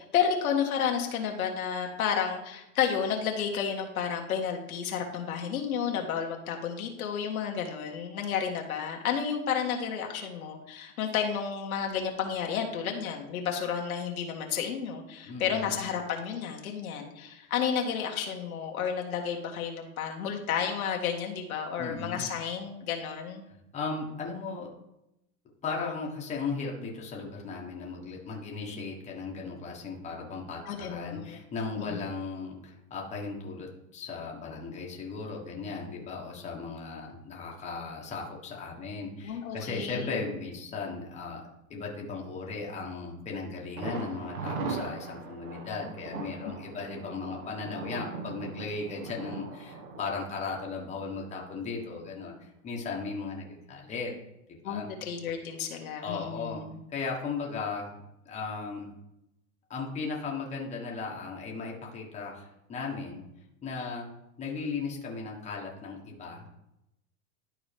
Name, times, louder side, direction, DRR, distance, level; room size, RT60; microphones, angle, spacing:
voice 1, 0.1-23.4 30.7-31.4 31.8-32.0 39.2-40.1 54.6-56.8, left 7 dB, 85° left, 2 dB, 1.6 m, -31 dB
voice 2, 15.3-15.7 21.8-22.3 23.7-24.7 25.6-41.4 41.7-54.1 54.6-54.9 56.0-56.7 56.9-57.9 58.2-58.9 59.7-63.2 63.6-64.1 64.4-66.5, left 4 dB, 15° left, -2 dB, 1.3 m, -36 dB
Thunder, 43.8-51.5 51.8-51.9 52.3-52.4, right 4 dB, 90° right, 1.4 m, -39 dB
11.5 x 4.0 x 3.4 m, 0.85 s
supercardioid pair, 145°, 42 cm